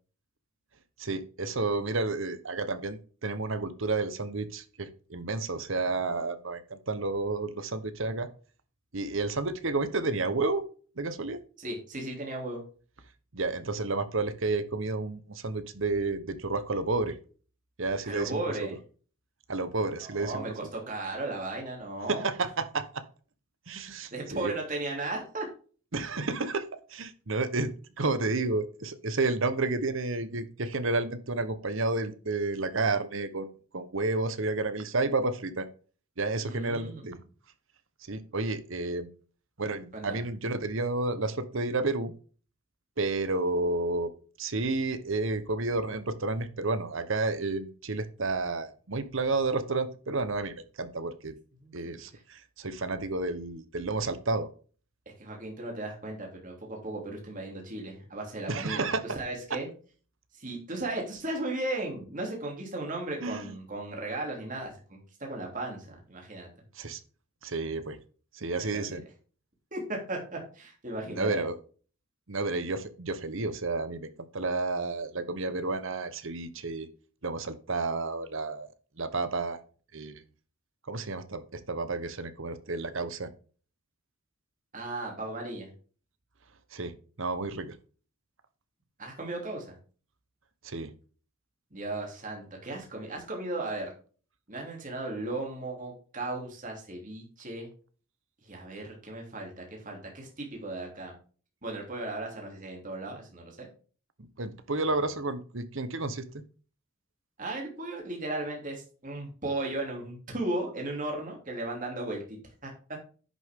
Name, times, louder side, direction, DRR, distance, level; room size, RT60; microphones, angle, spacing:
voice 1, 1.0-8.3 8.9-10.6 11.0-11.4 13.3-17.2 17.8-18.4 19.5-20.5 22.1-23.0 23.7-24.5 25.9-33.5 33.7-35.7 36.2-37.2 38.0-39.1 39.6-42.1 43.0-44.1 44.4-51.4 51.7-54.5 58.5-59.2 59.5-59.6 63.2-63.5 66.7-67.0 67.4-68.0 68.3-69.0 71.1-71.5 72.3-76.9 77.2-78.7 79.0-79.6 79.9-80.2 80.9-83.3 86.7-87.8 90.6-90.9 104.2-106.4, right 3 dB, 60° right, 12 dB, 1.0 m, -31 dB
voice 2, 11.6-12.6 18.0-18.8 20.0-22.2 23.9-25.4 36.5-37.2 39.9-40.2 51.6-51.7 55.2-56.5 56.8-59.7 60.3-66.5 68.6-69.0 69.7-71.4 84.7-85.7 89.0-89.7 91.7-93.9 94.5-97.7 98.4-101.1 101.6-103.7 107.4-112.7, right 2 dB, 35° right, 0 dB, 3.0 m, -36 dB
11.0 x 6.6 x 3.7 m, 0.39 s
head